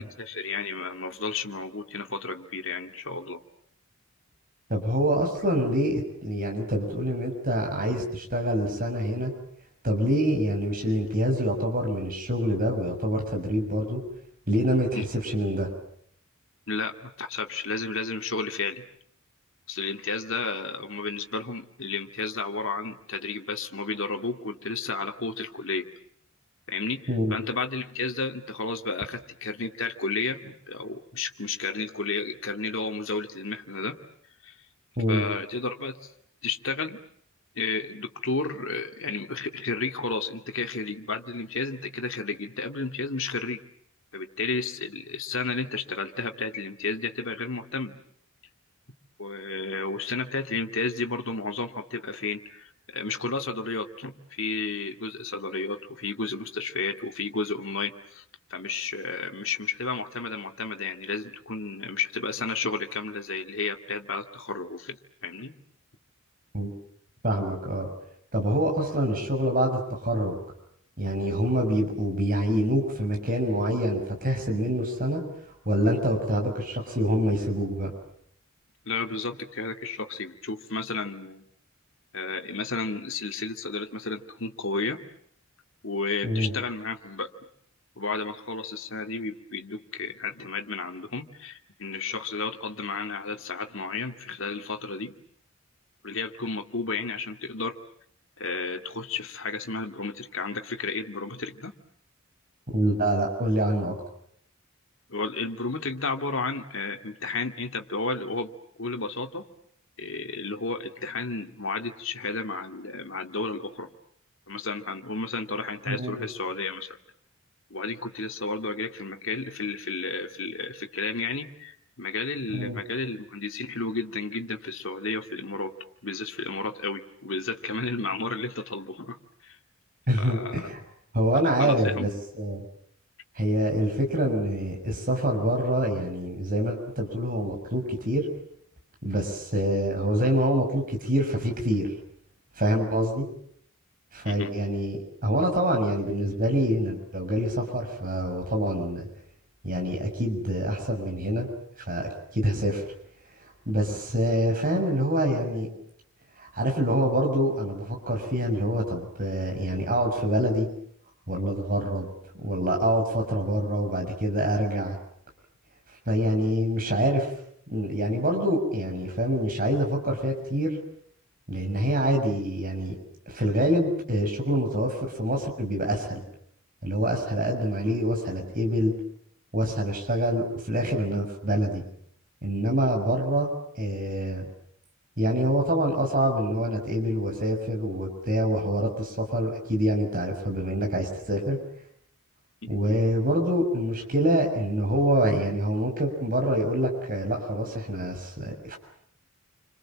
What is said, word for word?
نسافر يعني ما ما افضلش موجود هنا فترة كبيرة يعني ان شاء الله. طب هو اصلا ليه يعني انت بتقول ان انت عايز تشتغل سنة هنا؟ طب ليه يعني مش الامتياز يعتبر من الشغل ده ويعتبر تدريب برضه؟ ليه ده ما يتحسبش من ده؟ لا ما تحسبش، لازم لازم شغل فعلي. اصل الامتياز ده، هما بالنسبة لهم الامتياز ده عبارة عن تدريب بس، هما بيدربوك وانت لسه على قوة الكلية. فاهمني؟ مم. فانت بعد الامتياز ده انت خلاص بقى اخدت الكارنيه بتاع الكلية، او مش مش كارنيه الكلية، الكارنيه اللي هو مزاولة المهنة ده. مم. فتقدر بقى تشتغل آه، دكتور، آه، يعني خ- خريج. خلاص انت كده خريج بعد الامتياز، انت كده خريج. انت قبل الامتياز مش خريج، فبالتالي الس- السنة اللي انت اشتغلتها بتاعت الامتياز دي هتبقى غير معتمدة. و- والسنة بتاعت الامتياز دي برضو معظمها بتبقى فين؟ آه، مش كلها صيدليات، في جزء صيدليات وفي جزء مستشفيات وفي جزء اونلاين. فمش آه، مش مش هتبقى معتمدة معتمدة يعني، لازم تكون، مش هتبقى سنة شغل كاملة زي اللي هي بتاعت بعد التخرج وكده. فاهمني؟ مم. فاهمك اه. طب هو اصلا الشغل بعد التخرج يعني هما بيبقوا بيعينوك في مكان معين فتحسب منه السنة، ولا انت واجتهادك الشخصي وهم يسيبوك بقى؟ لا بالظبط، اجتهادك الشخصي. بتشوف مثلا آه، مثلا سلسلة صيدليات مثلا تكون قوية، مم. وبتشتغل معاهم بقى. وبعد ما تخلص السنة دي بي- بيدوك اعتماد من عندهم إن الشخص ده قضى معانا عدد ساعات معين في خلال الفترة دي، واللي هي بتكون مطلوبة يعني عشان تقدر آه، تخش في حاجة اسمها البرومترك. عندك فكرة إيه البرومترك ده؟ لا لا، قول لي عنه اكتر. هو البرومترك ده عبارة عن آه، امتحان انت بتقول، وهو بكل بساطة آه، اللي هو امتحان معادلة الشهادة مع ال- مع الدولة الأخرى. مثلا هنقول مثلا انت رايح، انت عايز تروح مم. السعودية مثلا، وبعدين كنت لسه برضه جايلك في المجال، في ال في ال في, ال في الكلام يعني. مجال ال- مم. مجال المهندسين حلو جدا جدا في السعودية وفي الإمارات، بالذات في الإمارات قوي، وبالذات كمان المعمار اللي انت طالبه. ف... هو انا فخلاص عارف، يعني. بس هي الفكرة ان السفر بره يعني زي ما انت بتقول هو مطلوب كتير، بس هو زي ما هو مطلوب كتير ففي كتير. فاهم قصدي؟ فيعني هو انا طبعا يعني بالنسبة لي إن لو جالي سفر فهو طبعا يعني اكيد احسن من هنا، فاكيد هسافر. بس فاهم اللي هو يعني عارف اللي هو برضو انا بفكر فيها اللي هو طب يعني اقعد في بلدي ولا اتغرب ولا اقعد فترة بره وبعد كده ارجع. فيعني مش عارف يعني برضو يعني فاهم مش عايز افكر فيها كتير، لان هي عادي يعني في الغالب الشغل المتوفر في مصر بيبقى اسهل، اللي هو اسهل اقدم عليه واسهل اتقبل واسهل اشتغل وفي الاخر انا في بلدي. انما بره آه، يعني هو طبعا اصعب ان هو انا اتقبل واسافر وبتاع وحوارات السفر اكيد يعني انت عارفها بما انك عايز تسافر. وبرضو المشكلة ان هو يعني هو ممكن بره يقول لك لا خلاص احنا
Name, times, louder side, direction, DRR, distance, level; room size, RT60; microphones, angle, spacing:
voice 1, 0.0-3.4 14.9-15.1 16.7-18.8 19.7-25.9 26.7-34.0 34.4-34.6 35.1-36.0 36.4-37.0 37.6-43.6 44.1-48.0 49.2-58.2 58.5-65.5 78.9-81.5 82.1-85.0 85.8-87.3 88.0-95.2 96.0-97.8 98.4-101.7 105.1-108.5 108.8-109.5 110.0-113.9 114.5-117.0 117.7-125.7 126.0-129.2 129.4-129.6 130.2-130.7 131.6-132.1 144.2-144.5 192.6-192.8, left 4 dB, 70° left, 5 dB, 2.4 m, -32 dB
voice 2, 4.7-9.3 9.8-14.0 14.5-15.7 27.1-27.3 35.0-35.2 66.5-66.7 67.2-67.9 68.3-70.4 71.0-75.2 75.6-77.9 86.2-86.5 102.7-103.9 115.9-116.2 122.5-122.8 130.1-130.8 131.1-132.1 132.4-132.6 133.3-138.3 139.0-141.9 142.6-143.3 144.1-145.0 145.2-149.1 149.6-151.5 151.9-152.8 153.7-155.7 156.4-160.7 161.3-162.1 162.3-165.0 166.1-167.3 167.7-170.8 171.5-173.0 173.3-176.2 176.8-178.9 179.5-181.8 182.4-184.4 185.2-191.6 192.7-198.8, equal, 45° right, 2 dB, 6.7 m, -26 dB
29.5 x 26.5 x 7.6 m, 0.67 s
head